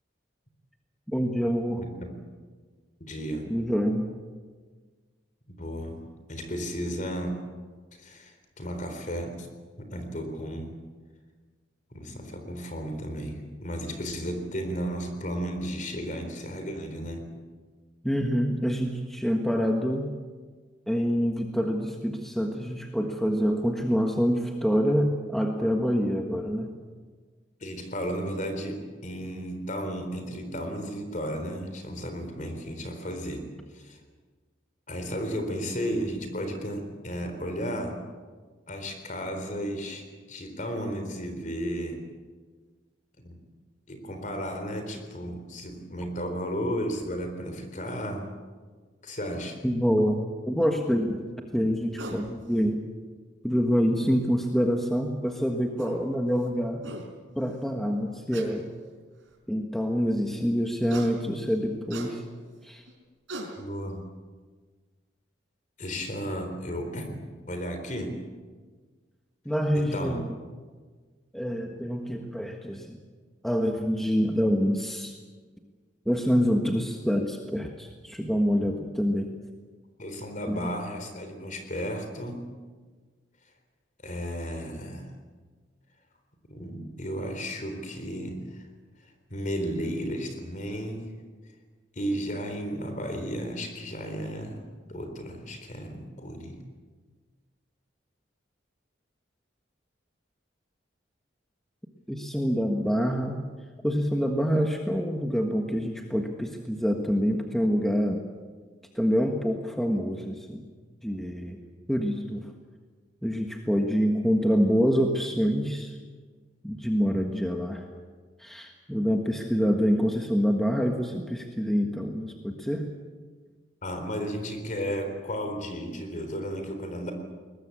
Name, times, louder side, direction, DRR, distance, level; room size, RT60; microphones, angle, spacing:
voice 1, 1.1-1.8 3.5-4.1 18.0-20.1 20.9-26.7 49.6-50.2 50.5-51.2 51.5-52.8 53.4-56.9 57.3-58.7 59.5-62.2 62.6-62.8 69.4-70.4 71.3-73.0 73.4-75.2 76.0-79.3 80.5-80.7 102.1-103.4 103.8-108.2 108.9-110.6 111.0-111.6 111.9-112.5 113.2-116.0 116.6-117.9 118.4-122.9, equal, ahead, 2 dB, 1.5 m, -26 dB
voice 2, 3.0-3.5 5.6-6.0 6.3-7.4 8.0-9.5 9.8-10.8 11.9-17.3 27.6-33.5 33.7-34.0 34.9-38.0 38.7-42.0 43.2-43.4 43.9-48.3 49.0-49.6 63.6-64.0 65.8-68.2 69.8-70.2 80.0-82.4 84.0-85.1 86.5-88.6 89.3-91.1 92.0-94.6 94.9-96.6 123.8-127.1, equal, 40° left, 6 dB, 3.9 m, -34 dB
sound 1, 52.0-52.2 53.7-53.8 55.4-55.5 55.8-56.0 56.5-56.6 56.8-57.1 58.3-58.5 59.3-59.4 60.9-61.1 61.9-62.1 62.9-63.0 63.3-63.5, right 2 dB, 90° right, 4.7 m, -38 dB
22.0 x 20.0 x 8.5 m, 1.5 s
head